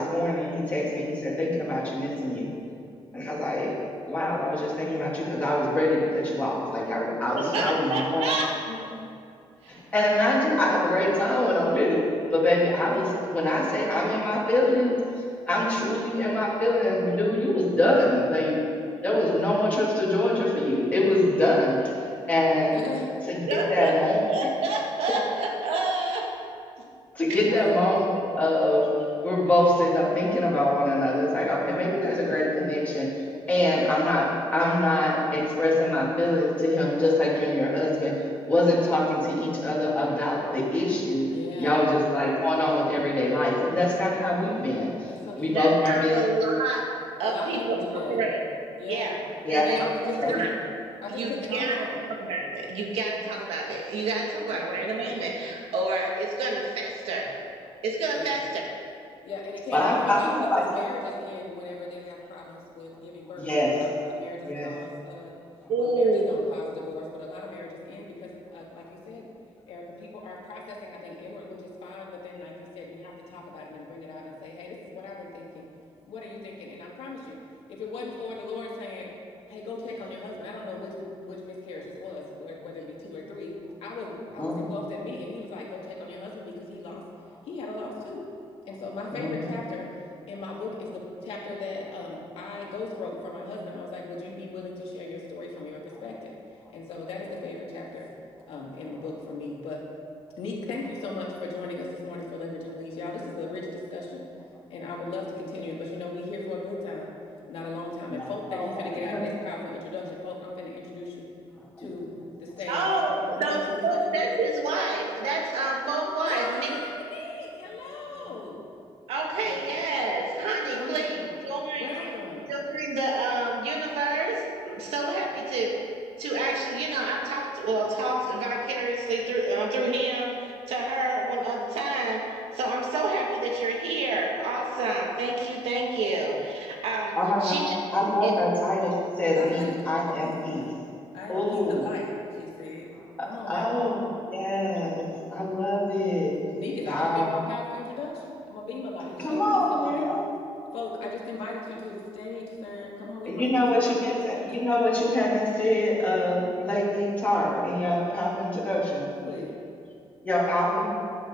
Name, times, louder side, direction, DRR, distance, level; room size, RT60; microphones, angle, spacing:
voice 1, 0.0-2.5 3.1-3.7 4.1-8.2 9.7-12.0 12.3-14.9 15.5-18.6 19.0-22.8 23.3-24.2 27.1-28.9 29.2-41.3 41.6-45.1 45.4-46.2 49.4-49.7 50.2-50.4 59.7-60.6 63.4-63.7 64.4-64.7 84.4-84.7 89.1-89.5 108.1-109.2 137.1-137.6 137.9-140.7 141.3-141.9 143.2-146.4 146.9-147.3 149.2-150.2 153.3-159.1 160.2-160.9, left 1 dB, 15° left, -6 dB, 3.0 m, -24 dB
voice 2, 7.4-8.5 9.6-9.8 23.5-23.9 24.3-26.4 41.7-41.8 45.5-46.9 47.2-48.4 48.9-49.2 49.5-50.5 51.1-57.4 57.8-58.6 65.7-66.4 112.7-116.8 119.1-121.9 122.5-125.8 126.2-137.8 138.2-138.4, right 2 dB, 90° right, 0 dB, 2.2 m, -28 dB
voice 3, 22.7-23.1 27.5-27.6 41.3-41.8 45.1-45.7 47.2-48.2 48.8-49.2 49.6-50.6 51.0-52.1 54.5-54.8 58.1-58.5 59.2-65.4 65.8-69.3 69.7-75.7 76.1-77.4 77.7-79.1 79.5-87.0 87.5-88.3 88.7-89.9 90.3-96.3 96.7-98.1 98.5-99.8 100.4-104.3 104.7-107.2 107.5-111.3 111.8-112.1 112.4-112.9 113.2-113.6 113.9-114.1 116.2-118.6 120.7-121.4 121.7-122.5 139.3-139.8 140.1-140.8 141.1-142.9 143.2-143.8 146.5-150.1 150.7-154.5 159.2-159.6, left 3 dB, 85° left, -2 dB, 2.8 m, -37 dB
16.0 x 11.5 x 3.9 m, 2.4 s
cardioid pair, 165°, 10 cm